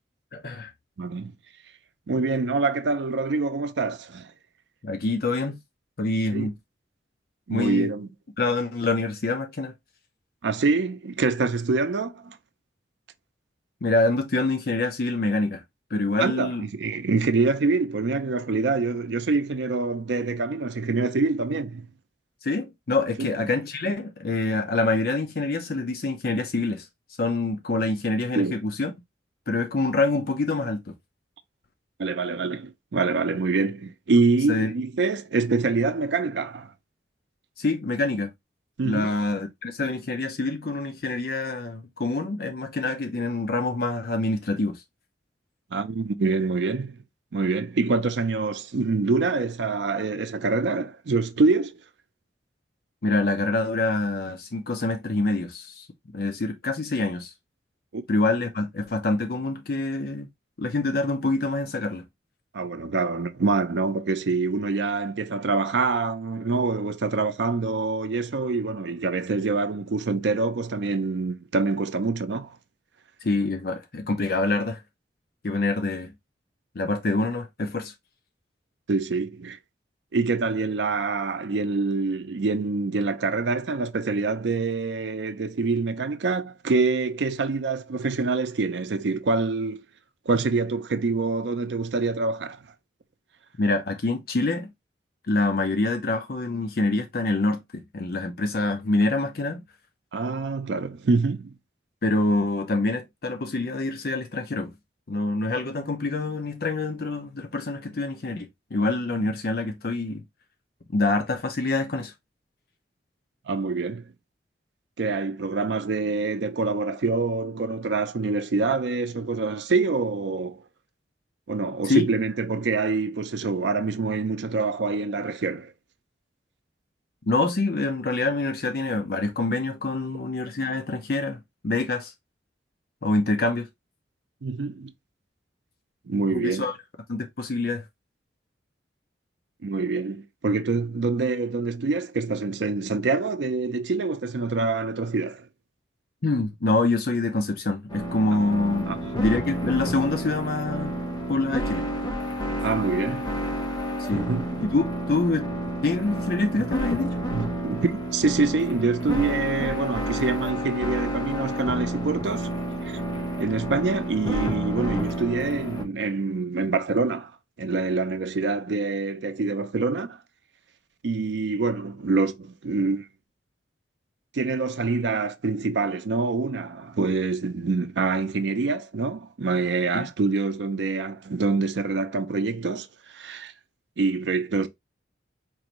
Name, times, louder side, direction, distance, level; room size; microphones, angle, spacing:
voice 1, 0.3-0.7 4.8-5.6 6.0-6.5 7.5-7.9 8.4-9.7 13.8-15.6 15.9-16.7 22.4-26.9 27.2-28.9 29.5-30.8 34.5-34.7 37.6-38.3 38.8-44.8 53.0-55.9 56.1-57.3 58.1-60.3 60.6-62.0 73.2-74.8 75.4-76.1 76.7-77.9 93.6-94.7 95.3-99.6 102.0-104.7 105.1-110.2 110.9-112.1 121.8-122.0 127.3-132.1 133.0-133.7 136.3-136.7 137.1-137.8 146.2-151.0 151.3-151.9 154.0-154.2 154.6-155.5 155.8-157.2 179.9-180.1, left 2 dB, 55° left, 0.6 m, -26 dB
voice 2, 1.0-1.3 2.1-4.3 6.3-6.5 7.5-8.1 10.4-12.4 16.2-21.9 23.2-23.3 28.4-28.5 32.0-36.7 38.8-39.1 45.7-47.0 47.3-51.8 57.9-58.0 62.5-72.6 78.9-79.6 80.1-89.8 90.3-92.6 100.1-101.6 113.5-114.0 115.0-120.6 121.5-125.7 134.4-134.9 136.1-136.6 139.6-145.5 148.9-149.0 152.6-153.4 154.1-154.4 156.5-156.6 157.3-162.5 162.8-163.0 163.4-167.3 167.6-170.2 171.0-173.1 174.3-183.5 184.0-184.7, right 3 dB, 75° right, 0.5 m, -25 dB
sound 1, 147.9-165.8, right 1 dB, 25° left, 0.9 m, -30 dB
4.6 x 2.6 x 3.0 m
head